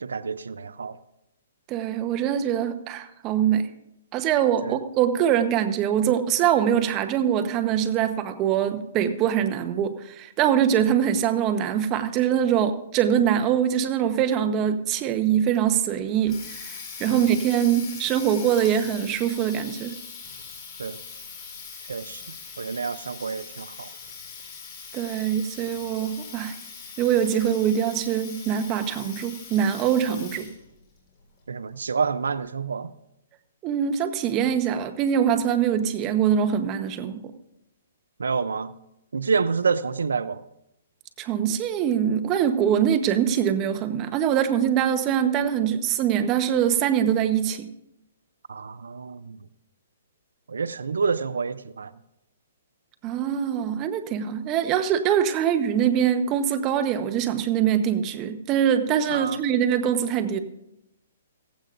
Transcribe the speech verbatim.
就感觉挺美好对，我真的觉得好美，而且我的。我我个人感觉，我总虽然我没有查证过他们是在法国北部还是南部，但我就觉得他们很像那种南法，就是那种整个南欧就是那种非常的惬意，非常随意，然后每天生活过得也很舒服的感觉。对，是，确实，我觉得那样生活也挺好的。对，所以我唉，如果有机会，我一定要去南法常住，南欧常住。为什么喜欢很慢的生活？嗯，想体验一下吧，毕竟我还从来没有体验过那种很慢的生活。没有吗？你之前不是在重庆待过？重庆，我感觉国内整体就没有很慢，而且我在重庆待了，虽然待了很久四年，但是三年都在疫情。啊，我觉得成都的生活也挺慢的。哦，哎，那挺好。哎，要是要是川渝那边工资高点，我就想去那边定居。但是但是川渝啊，那边工资太低了。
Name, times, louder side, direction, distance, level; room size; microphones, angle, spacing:
voice 1, 0.0-1.0 4.6-4.8 17.1-17.4 20.8-21.0 21.9-22.2 22.6-23.9 31.5-32.9 38.2-38.7 39.1-40.4 48.5-49.4 50.5-51.9 59.1-59.4, right 5 dB, 90° right, 0.5 m, -28 dB
voice 2, 1.7-3.7 4.1-20.0 24.9-26.6 27.0-30.5 33.6-37.3 41.2-47.7 53.0-60.4, right 9 dB, 25° right, 1.0 m, -23 dB
Water tap faucet, 16.0-30.7, left 6 dB, 25° left, 4.1 m, -41 dB
16.0 x 15.5 x 2.6 m
hypercardioid pair, 145°, 0 cm